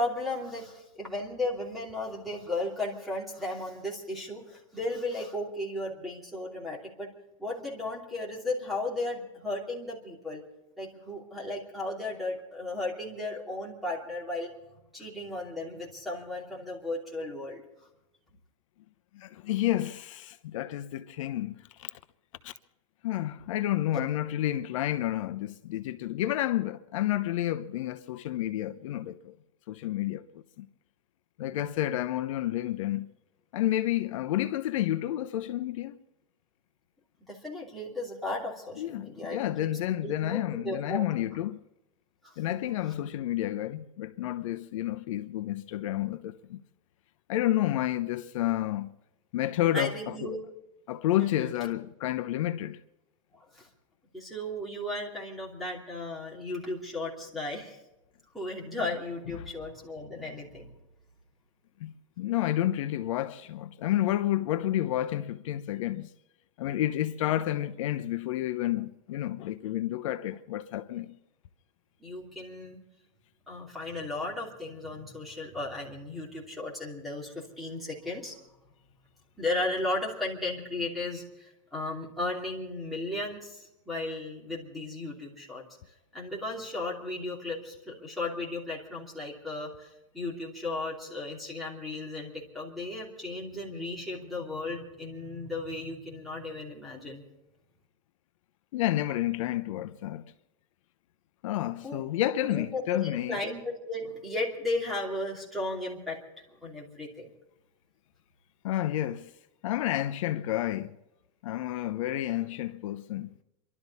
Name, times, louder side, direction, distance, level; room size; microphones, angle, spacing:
voice 1, 0.0-7.1 7.4-10.4 10.8-14.5 14.9-17.6 24.0-24.1 37.3-39.7 40.0-41.1 42.2-42.4 49.7-50.4 51.2-51.5 53.5-53.7 54.1-57.8 58.3-60.7 72.0-72.8 73.5-78.4 79.4-85.6 86.1-97.3 101.8-102.0 102.4-106.2 106.6-107.3, left 2 dB, ahead, 2.9 m, -35 dB
voice 2, 19.1-21.9 22.4-22.5 23.0-29.4 29.7-30.3 30.6-30.7 31.4-33.1 33.5-36.0 38.8-41.6 42.4-46.6 47.3-48.9 49.3-50.3 50.9-52.8 59.4-59.5 61.8-66.1 66.6-71.2 98.7-100.2 101.4-103.4 108.6-109.3 109.6-110.9 111.4-113.3, left 13 dB, 65° left, 0.8 m, -30 dB
29.0 x 12.0 x 4.2 m
supercardioid pair, 170°, 18 cm